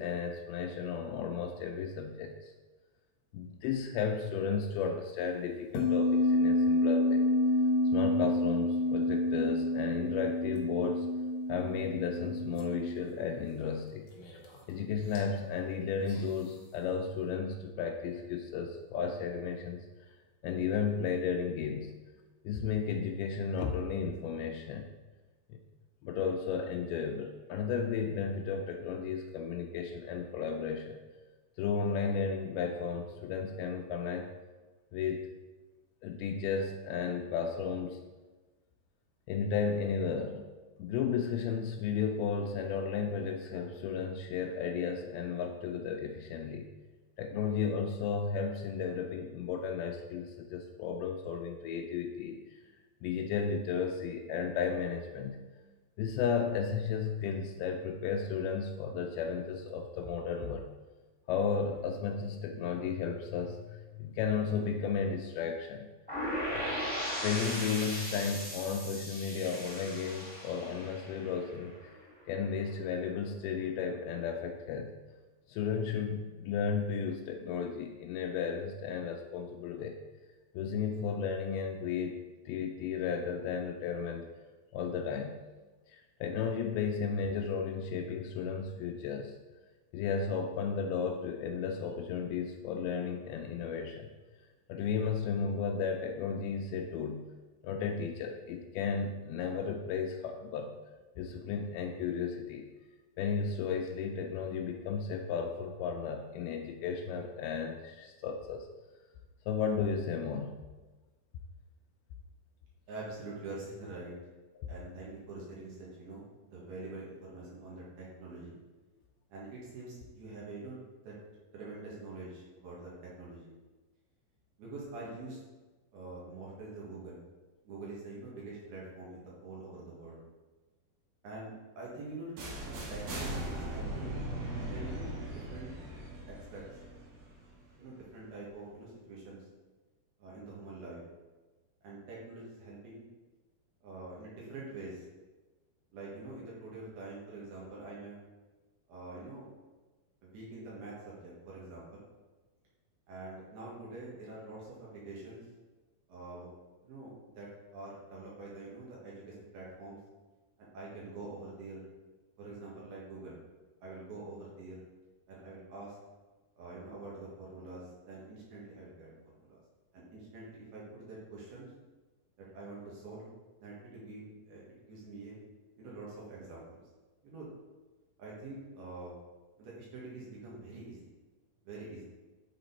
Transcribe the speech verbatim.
and explanation on almost every subject. This helps students to understand difficult topics in a simpler way. Smart classrooms, projectors, and interactive boards have made lessons more visual and interesting. Education apps and e-learning tools allow students to practice quizzes, watch animations, and even play learning games. This makes education not only information but also enjoyable. Another great benefit of technology is communication and collaboration. Through online learning platforms, students can connect with teachers and classrooms anytime, anywhere. Group discussions, video calls, and online projects help students share ideas and work together efficiently. Technology also helps in developing important life skills such as problem solving, creativity, digital literacy, and time management. These are essential skills that prepare students for the challenges of the modern world. However, as much as technology helps us, it can also become a distraction. Spending too much time on social media, online games, or unnecessary browsing can waste valuable study time and affect health. Students should learn to use technology in a balanced and responsible way, using it for learning and creativity rather than retirement all the time. Technology plays a major role in shaping students' futures. It has opened the door to endless opportunities for learning and innovation. But we must remember that technology is a tool, not a teacher. It can never replace hard work, discipline, and curiosity. When used wisely, technology becomes a powerful partner in educational and success. So, what do you say more? Absolutely, you are saying right. And thank you for sharing such, you know, the valuable information on the technology. And it seems you have a, you know, that tremendous knowledge about the technology. Because I use uh, mostly the Google. Google is the, you know, biggest platform in the all over the world. And I think, you know, technology is helping many different aspects, you know, different type of, you know, situations uh, in the human life. And technology is helping uh, in a different ways, like, you know, in the today of time, for example, I'm a uh, you know weak in the math subject, for example. And now today there are lots of applications uh, you know that are developed by the, you know the education platforms. And I can go over there, for example, like Google. I will go over there and I will ask uh, you know about the formulas, then instantly I will get formulas. And instantly if I put that questions that I want to solve, then it give uh, it gives me a, you know lots of examples. You know, I think uh, the study is become very easy, very easy.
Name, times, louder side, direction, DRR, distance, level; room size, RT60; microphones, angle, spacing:
voice 1, 0.0-2.5 3.3-7.3 7.9-11.1 11.5-14.1 14.7-19.9 20.4-21.9 22.4-24.9 25.5-25.6 26.0-31.0 31.6-34.3 34.9-35.2 36.0-38.0 39.3-40.5 40.8-46.7 47.2-52.4 53.0-55.4 56.0-60.7 61.3-65.9 66.5-66.7 67.0-71.7 72.3-74.9 75.5-80.0 80.5-82.2 82.5-84.3 84.7-85.4 85.9-89.3 89.9-94.1 94.7-97.3 97.6-100.7 101.2-102.7 103.2-108.7 109.5-110.6 114.6-114.7, left 6 dB, 90° left, 3 dB, 2.4 m, -34 dB
sound 1, 5.7-13.0 13.3-13.4 14.2-14.6 15.0-15.2 16.1-16.2, left 2 dB, 75° left, 1.5 m, -29 dB
sound 2, 66.1-71.9, equal, 5° right, 0.9 m, -38 dB
voice 2, 112.9-114.2 114.7-118.6 119.3-120.8 121.0-121.2 121.5-123.5 124.6-125.4 125.9-127.2 127.6-130.2 131.2-132.3 132.7-134.2 134.6-135.2 135.5-135.7 136.3-136.7 137.8-139.5 140.2-141.0 141.8-143.0 143.8-145.0 145.9-148.2 148.9-149.5 150.2-152.0 153.1-155.4 156.1-156.5 156.8-160.0 160.6-161.8 162.4-163.4 163.8-164.8 165.3-166.0 166.6-169.1 169.4-169.6 169.9-171.7 172.4-173.3 173.6-175.4 175.8-176.8 177.2-177.5 178.2-179.2 179.6-181.1 181.7-182.0, right 2 dB, 90° right, -6 dB, 3.5 m, -45 dB
sound 3, 132.4-138.2, right 1 dB, 65° right, 2.9 m, -39 dB
7.8 x 4.2 x 4.0 m, 1.2 s
omnidirectional pair, 4.3 m